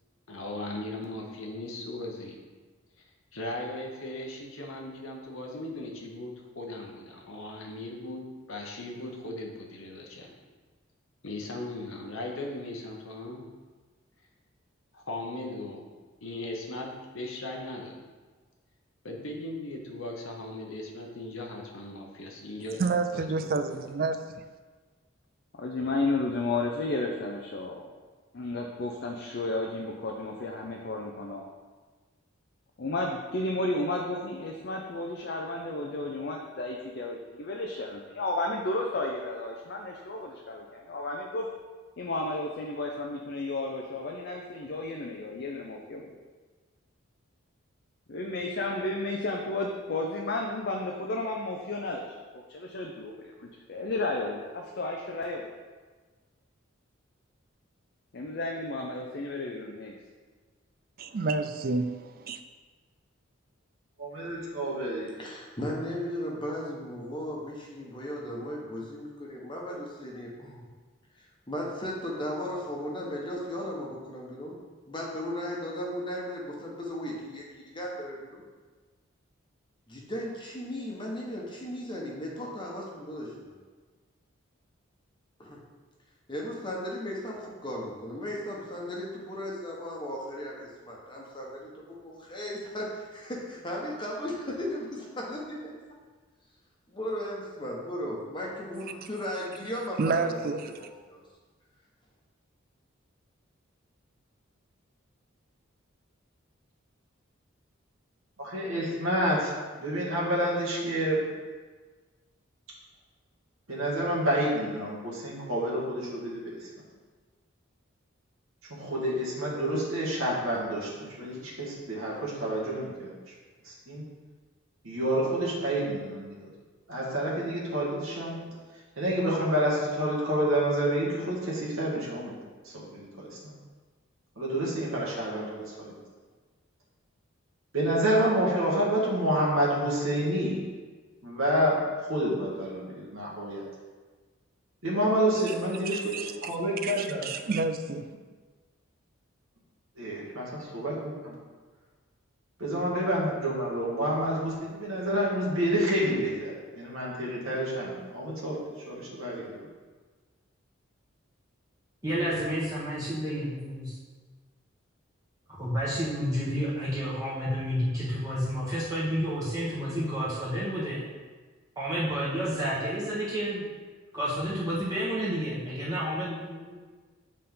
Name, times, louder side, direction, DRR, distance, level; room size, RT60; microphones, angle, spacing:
voice 1, 0.3-2.4 3.0-3.1 3.3-10.4 11.2-13.5 14.9-15.9 16.2-18.0 19.0-22.8 23.1-23.8, left 1 dB, 80° left, 0 dB, 0.9 m, -38 dB
voice 2, 22.8-24.4 61.0-62.4 100.0-100.7 145.9-146.3 146.8-148.1, right 3 dB, 45° right, 9 dB, 0.4 m, -29 dB
voice 3, 25.5-27.9 28.3-31.5 32.8-41.5 42.0-46.1 48.1-52.1 52.5-55.5 58.1-59.9, left 2 dB, 50° left, 1 dB, 0.5 m, -32 dB
voice 4, 64.0-65.1 108.4-109.5 109.8-111.2 113.7-116.7 118.7-123.1 123.6-124.0 124.8-126.5 126.9-128.4 129.0-132.3 132.6-133.5 134.3-135.9 137.7-140.6 141.2-143.6 144.8-147.3 150.0-151.3 152.6-158.5 158.9-159.6, right 1 dB, 85° right, -5 dB, 1.6 m, -28 dB
voice 5, 65.2-70.6 71.2-74.6 74.9-78.4 79.9-83.6 85.4-85.6 86.3-91.7 92.0-95.7 96.9-101.2, equal, 20° left, -3 dB, 1.1 m, -36 dB
voice 6, 162.0-163.9 165.5-171.1 171.8-173.7 174.1-176.8, equal, 15° right, -8 dB, 1.3 m, -30 dB
7.6 x 4.2 x 3.7 m, 1.4 s
head